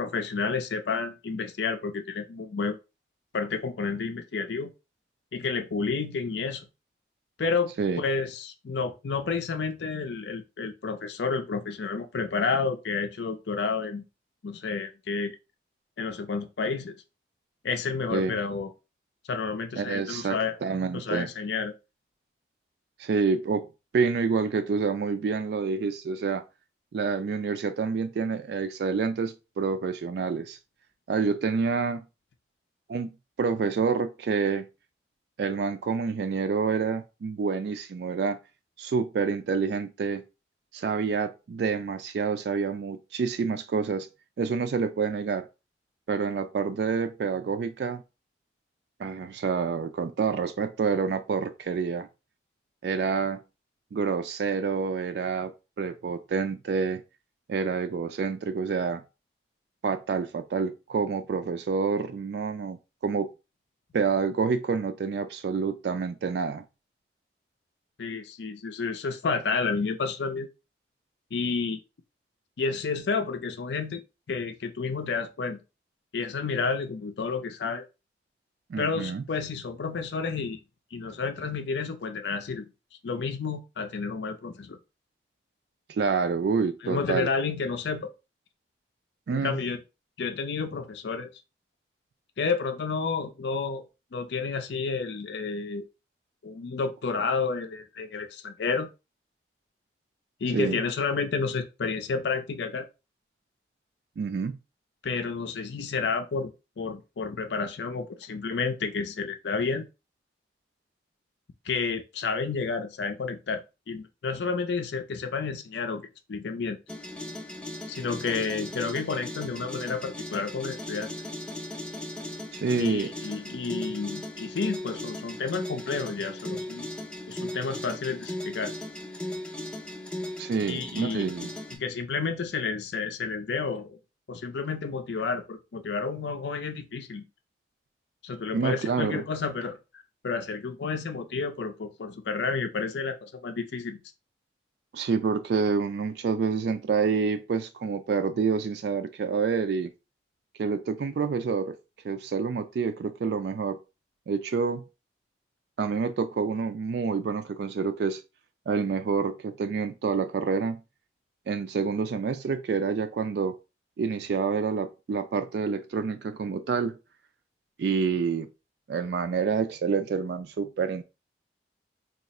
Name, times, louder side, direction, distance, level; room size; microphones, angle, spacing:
voice 1, 0.0-2.8 3.3-4.7 5.3-6.7 7.4-14.0 14.4-15.3 16.0-17.0 17.6-18.7 19.3-20.6 20.9-21.7 68.0-70.5 71.3-71.8 72.6-74.0 74.3-75.6 76.1-77.8 78.8-80.6 80.9-82.7 83.0-84.8 86.8-88.1 89.3-89.8 90.2-91.3 92.4-93.8 94.1-95.8 96.4-98.9 100.4-102.9 105.0-109.9 111.7-116.8 117.9-121.1 122.7-126.9 127.3-128.7 130.7-131.3 131.7-134.0 134.3-137.2 138.2-139.8 140.2-144.0, left 4 dB, 75° left, 0.5 m, -30 dB
voice 2, 19.8-21.3 23.0-23.7 23.9-26.4 26.9-30.6 31.1-32.0 32.9-34.7 35.4-38.4 38.8-40.2 40.7-44.1 44.4-45.5 46.1-48.0 49.0-52.1 52.8-53.4 53.9-57.0 57.5-59.0 59.8-62.8 63.0-63.3 63.9-66.6 78.7-79.2 85.9-87.3 89.3-89.6 100.5-100.8 104.2-104.6 122.5-123.1 130.4-131.5 138.5-139.2 144.9-149.9 150.6-151.8 152.0-153.8 154.3-154.8 155.8-158.2 158.7-160.8 161.5-163.5 164.0-167.0 167.8-168.5 168.9-171.0, right 5 dB, 65° right, 0.3 m, -28 dB
sound 1, 116.9-131.8, left 1 dB, 5° left, 0.4 m, -37 dB
2.7 x 2.4 x 4.1 m
head